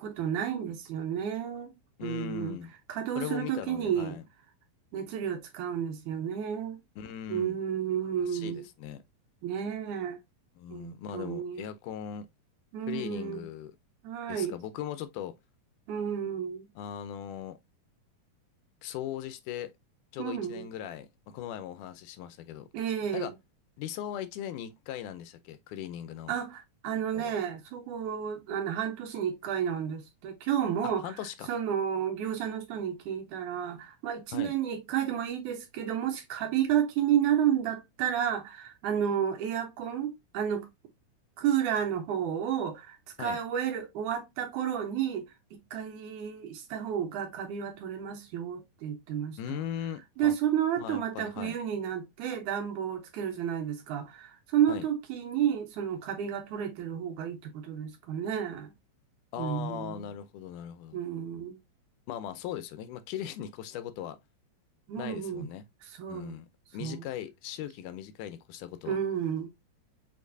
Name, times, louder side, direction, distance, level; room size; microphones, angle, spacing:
voice 1, 0.0-1.7 2.0-2.6 2.9-4.2 4.9-6.8 7.3-8.6 9.4-10.2 10.7-11.6 12.7-13.5 14.0-14.6 15.9-16.7 20.2-20.7 22.7-23.3 26.3-31.0 31.5-40.7 41.4-45.3 45.5-49.6 50.2-58.7 59.4-60.1 60.9-61.6 64.9-65.5 65.8-66.4 66.8-67.0 68.9-69.5, right 9 dB, 75° right, 2.4 m, -31 dB
voice 2, 2.0-2.7 3.2-4.2 7.0-7.6 8.2-9.0 10.6-12.3 12.9-13.7 14.3-15.4 16.8-17.6 18.8-19.7 20.1-22.7 23.1-23.3 23.8-26.3 27.1-27.4 30.8-31.5 34.3-34.6 43.2-43.4 49.4-50.3 50.8-51.5 54.7-54.8 59.3-61.0 62.1-64.2 65.0-65.6 66.1-69.0, left 10 dB, 80° left, 2.1 m, -39 dB
6.5 x 3.1 x 2.6 m
omnidirectional pair, 3.7 m